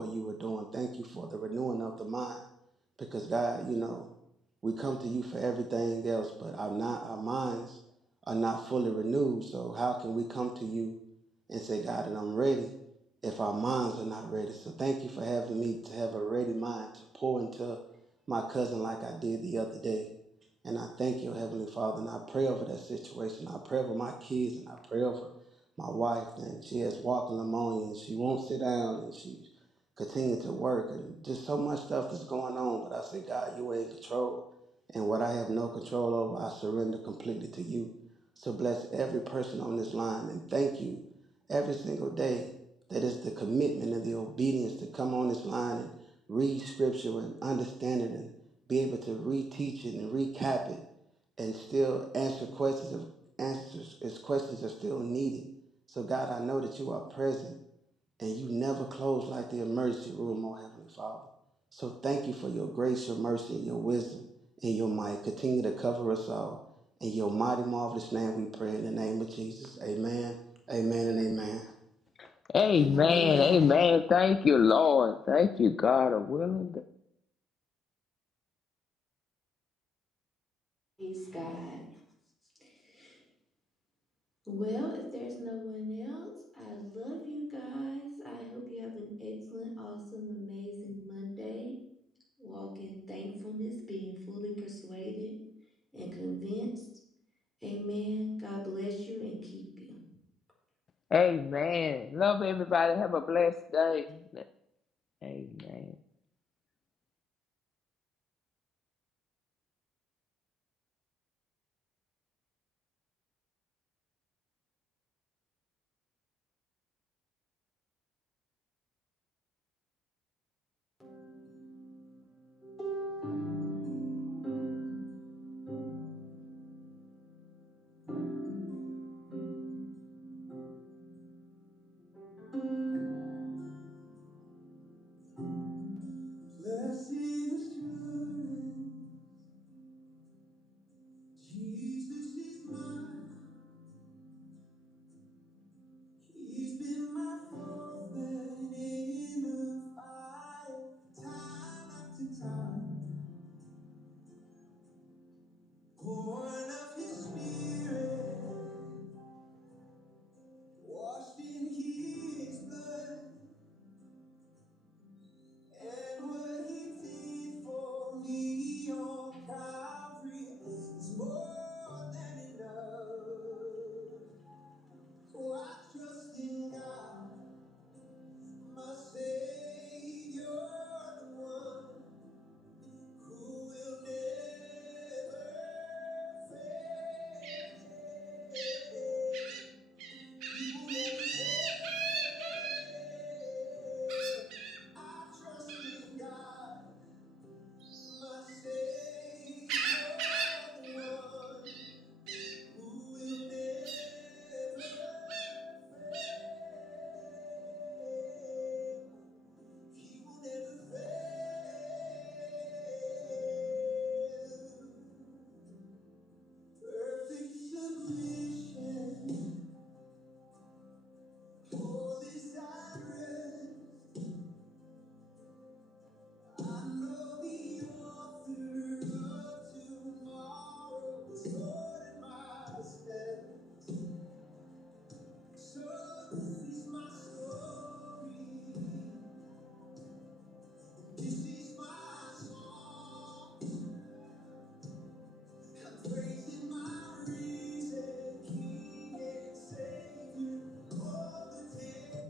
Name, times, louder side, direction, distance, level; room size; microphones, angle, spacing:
voice 1, 0.0-2.4 3.0-4.1 4.6-7.8 8.3-10.9 11.5-12.7 13.2-17.8 18.3-20.1 20.6-25.3 25.8-29.5 30.0-34.4 34.9-37.9 38.4-41.0 41.5-42.5 42.9-45.9 46.3-48.3 48.7-50.8 51.4-53.0 53.4-55.4 55.9-57.6 58.2-61.2 61.7-64.2 64.6-66.6 67.0-70.4 70.7-71.7, right 3 dB, 30° right, 0.9 m, -33 dB
voice 2, 72.2-76.8 101.1-104.4 105.2-105.4 105.7-105.8, left 6 dB, 40° left, 0.4 m, -26 dB
voice 3, 72.7-73.7 81.0-82.0 82.6-83.2 84.4-91.8 92.4-95.3 95.9-96.9 97.6-100.0 121.0-252.2, left 1 dB, ahead, 4.6 m, -42 dB
Gull seagull, 187.4-187.6 188.5-188.8 189.3-189.6 190.0-192.8 194.1-194.8 195.7-196.0 197.8-199.1 199.4-200.6 200.8-201.1 201.4-201.9 202.3-202.5 203.3-203.4 203.8-204.0 204.8-205.5 206.1-206.3, right 5 dB, 90° right, 1.7 m, -38 dB
10.0 x 8.3 x 4.6 m
cardioid pair, 125°, 0 cm